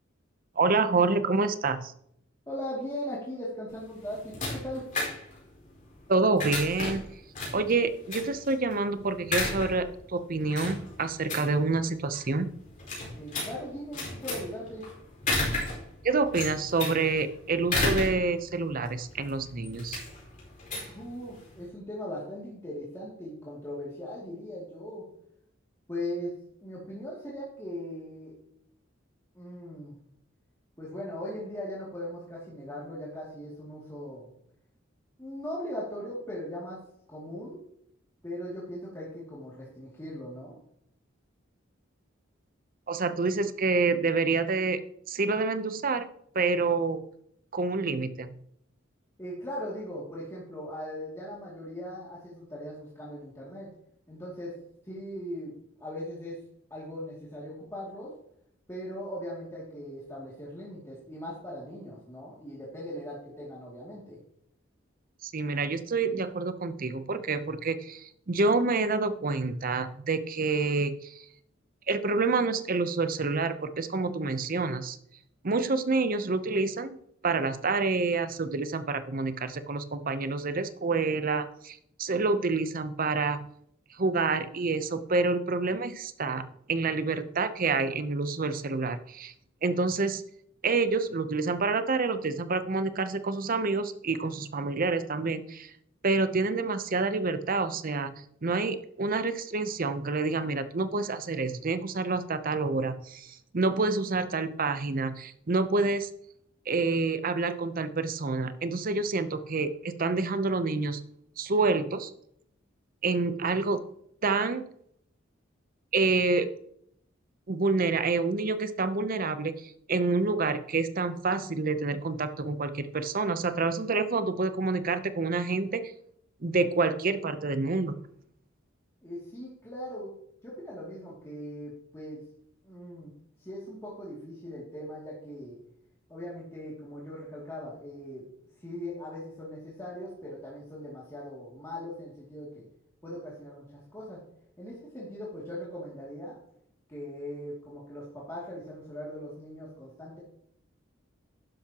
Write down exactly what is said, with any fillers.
Hola Jorge, ¿cómo estás? Hola, bien, aquí descansando un rato. ¿Y tú qué tal? ¿Todo bien? Oye, yo te estoy llamando porque quiero saber tu opinión acerca de una situación. Eh, claro, dime, ¿qué puedo ayudarte? ¿Qué te opinas sobre el uso de celulares en los niños? Uf, es un tema bastante interesante y controversial, diría yo. Pues mi opinión sería que, mm, pues bueno, hoy en día ya no podemos casi negarlo, ya casi es un uso no obligatorio, pero ya más común. Pero yo pienso que hay que como restringirlo, ¿no? O sea, tú dices que debería de, sí lo deben de usar, pero con un límite. Eh, claro, digo, por ejemplo, al- ya la mayoría hace sus tareas buscando en internet. Entonces, sí, a veces es algo necesario ocuparlos, pero obviamente hay que establecer límites, y más para niños, ¿no? Y depende de la edad que tengan, obviamente. Sí, mira, yo estoy de acuerdo contigo. ¿Por qué? Porque yo me he dado cuenta de que el problema no es el uso del celular, porque es como tú mencionas. Muchos niños lo utilizan para las tareas, se utilizan para comunicarse con los compañeros de la escuela, se lo utilizan para jugar y eso, pero el problema está en la libertad que hay en el uso del celular. Entonces, ellos lo utilizan para la tarea, lo utilizan para comunicarse con sus amigos y con sus familiares también, pero tienen demasiada libertad, o sea, no hay una restricción que le diga, mira, tú no puedes hacer esto, tienes que usarlo hasta tal hora, no puedes usar tal página, no puedes eh, hablar con tal persona. Entonces yo siento que están dejando a los niños sueltos en algo tan eh, vulnera, eh, un niño que es tan vulnerable en un lugar que es tan fácil de tener contacto con cualquier persona. O sea, a través de un teléfono tú puedes comunicarte con una gente de cualquier parte del mundo. Eh, sí, claro, yo opino lo mismo, que pues mm, sí es un poco difícil el tema, ya que obviamente, como yo recalcaba, eh, sí a veces son necesarios, pero también son demasiado malos en el sentido de que puede ocasionar muchas cosas. En este sentido, pues yo recomendaría que como que los papás revisaran el celular de los niños constantemente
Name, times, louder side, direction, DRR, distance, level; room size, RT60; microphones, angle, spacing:
voice 1, 0.6-1.9 6.1-7.0 7.5-12.6 16.0-20.0 42.9-44.8 45.1-46.1 46.3-47.0 47.5-48.3 65.2-71.2 71.9-75.0 75.4-77.0 77.2-83.5 83.9-89.3 89.6-90.2 90.6-95.7 96.0-106.1 106.7-111.0 111.4-112.1 113.0-113.9 114.2-114.7 115.9-116.5 117.5-119.5 119.9-125.9 126.4-128.0, right 3 dB, 45° right, 12 dB, 0.7 m, -28 dB
voice 2, 2.5-4.9 13.2-14.8 20.9-25.0 25.9-26.3 26.6-28.3 29.3-29.9 30.8-34.3 35.2-36.8 37.1-37.6 38.2-40.6 49.2-53.7 54.1-54.5 54.8-55.5 55.8-56.3 56.7-58.1 58.7-64.2 129.0-130.1 130.4-132.2 132.6-133.1 133.4-135.5 136.1-138.2 138.6-142.6 143.0-144.2 144.6-146.4 146.9-150.2, equal, 15° left, -7 dB, 2.5 m, -39 dB
sound 1, 3.7-21.7, left 2 dB, 40° left, 4.7 m, -34 dB
12.0 x 10.0 x 2.9 m, 0.72 s
head